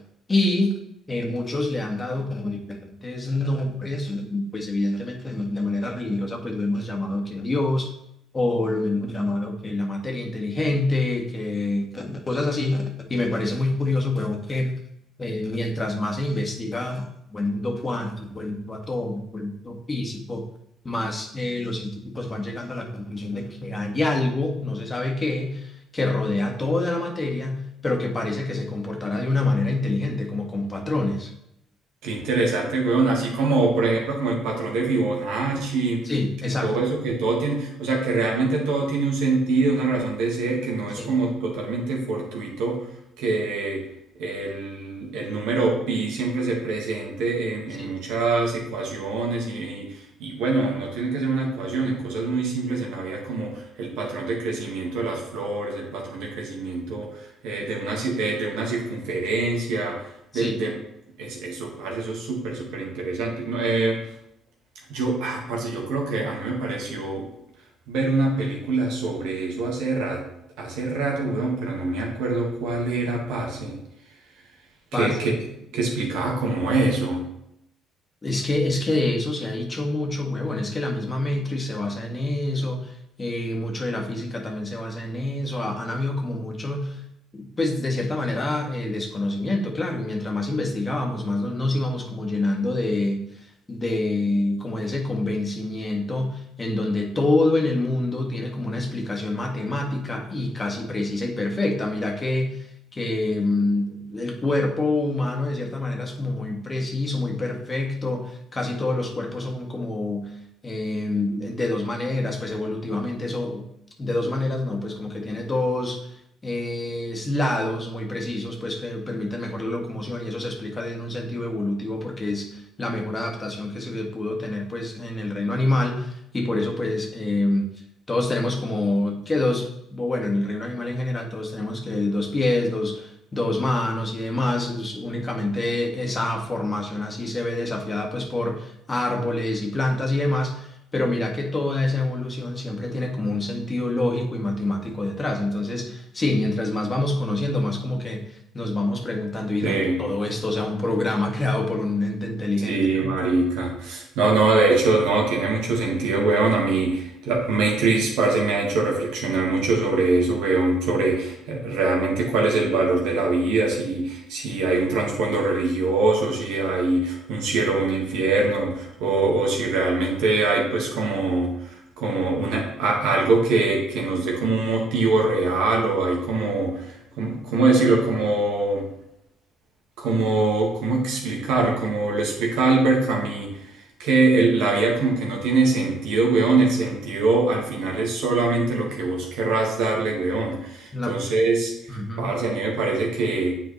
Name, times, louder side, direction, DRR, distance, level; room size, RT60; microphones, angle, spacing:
voice 1, 0.3-0.7 1.1-7.9 8.3-14.7 15.2-17.0 17.3-20.4 20.8-31.3 36.0-36.8 41.0-41.1 47.8-47.9 60.3-60.6 74.9-75.4 78.2-82.9 83.2-87.0 87.3-93.2 93.7-102.7 102.9-110.3 110.6-113.7 114.0-116.1 116.4-127.7 128.1-153.1 190.9-191.2 191.9-192.3, left 2 dB, 30° left, 1 dB, 1.6 m, -26 dB
voice 2, 32.0-36.0 36.6-42.8 43.2-43.8 44.2-57.1 57.4-60.0 60.3-60.8 61.2-64.0 64.9-67.3 67.9-70.2 70.6-73.8 74.9-75.3 75.7-77.3 149.6-150.0 152.7-178.9 180.0-183.5 184.0-191.7 192.2-193.5, right 3 dB, 80° right, -1 dB, 1.7 m, -23 dB
8.0 x 4.4 x 3.2 m, 0.79 s
supercardioid pair, 65°, 0 cm